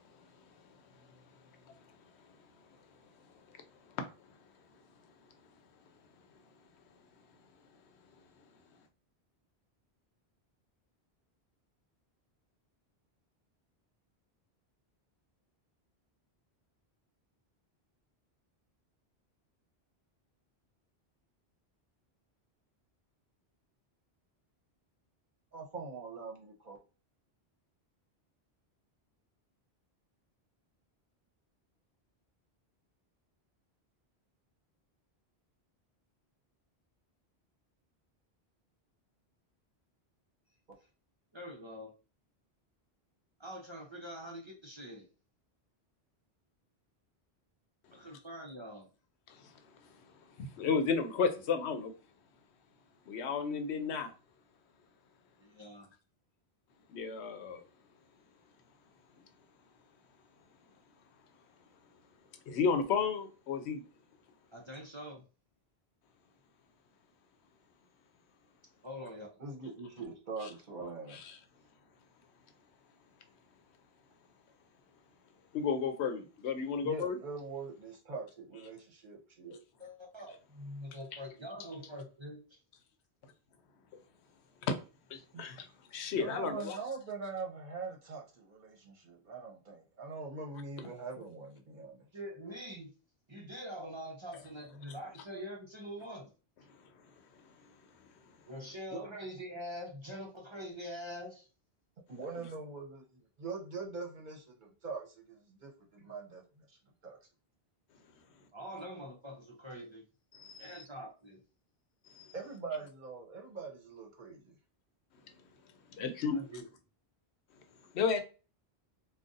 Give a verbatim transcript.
My phone won't allow me to close. There we go. I was trying to figure out how to get the shit. I couldn't find y'all. It was in the request or something, I don't know. We all in there now. Yeah. Yeah. Is he on the phone or is he? I think so. Hold on, y'all. Let's get this shit started so I have. Who gonna go first? Gutter, you wanna go yeah, first? Gutter work this toxic relationship shit. I'm gonna go first. Y'all go first, bitch. Shit, I don't know. I don't think I ever had a toxic relationship. I don't think. I don't remember me even having one, to be honest. Shit, me, you did have a lot of toxic relationships. I can tell you every single one. Rochelle crazy ass, Jennifer crazy ass. One of them was a, your your definition of toxic is different than my definition of toxic. All them motherfuckers were crazy and toxic. Everybody's all everybody's a little crazy. That's true. Do it.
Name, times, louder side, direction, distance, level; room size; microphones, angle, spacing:
voice 1, 0.0-0.6 1.6-2.1 3.3-3.6 3.8-4.1 49.3-50.0 50.4-51.9 53.1-54.1 56.9-57.6 62.5-63.8 71.1-71.3 75.5-77.2 81.1-81.2 84.7-84.8 85.1-86.8 97.4-97.7 110.3-110.8 112.1-112.3 115.9-116.4 117.9-118.2, left 5 dB, 85° left, 0.9 m, -34 dB
voice 2, 25.5-26.8 69.4-71.2 76.8-79.6 85.3-85.4 86.2-92.1 98.9-99.1 102.1-107.2 112.3-114.6, right 4 dB, 50° right, 0.9 m, -43 dB
voice 3, 41.3-41.9 43.4-45.1 47.9-48.9 55.4-55.9 64.5-65.2 68.8-69.3 79.8-82.6 92.1-92.9 93.3-96.3 98.5-101.5 108.5-110.0 110.6-111.4 116.3-116.6, equal, 35° right, 0.5 m, -44 dB
2.5 x 2.3 x 3.8 m
omnidirectional pair, 1.1 m